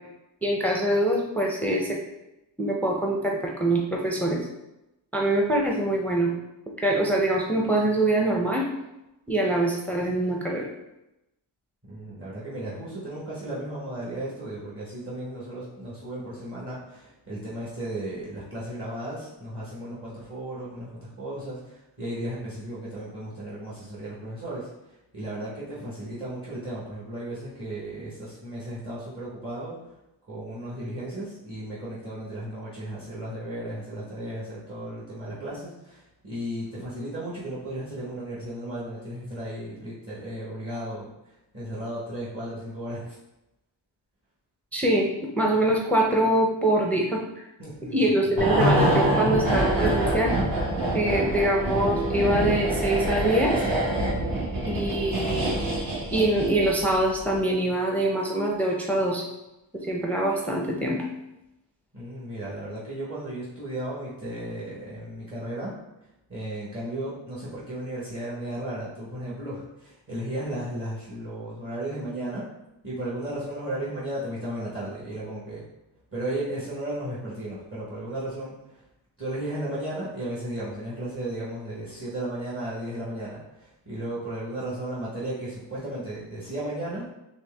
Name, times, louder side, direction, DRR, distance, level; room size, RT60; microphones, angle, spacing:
voice 1, 0.4-2.0 2.6-4.4 5.1-6.3 6.8-8.6 9.3-10.7 44.7-45.1 45.4-47.2 47.9-50.3 50.9-53.5 54.7-55.6 56.1-59.2 59.8-61.0, right 1 dB, 5° left, -1 dB, 0.6 m, -24 dB
voice 2, 11.9-24.7 25.1-29.7 30.3-41.1 41.5-43.2 47.6-47.9 48.3-48.4 61.9-65.7 66.3-72.4 72.8-75.6 76.1-78.8 79.2-87.0, right 1 dB, 30° right, -8 dB, 1.3 m, -35 dB
sound 1, 48.4-56.9 57.2-57.4, right 1 dB, 45° right, 1.3 m, -25 dB
4.4 x 3.1 x 3.4 m, 0.92 s
wide cardioid pair, 130°, 46 cm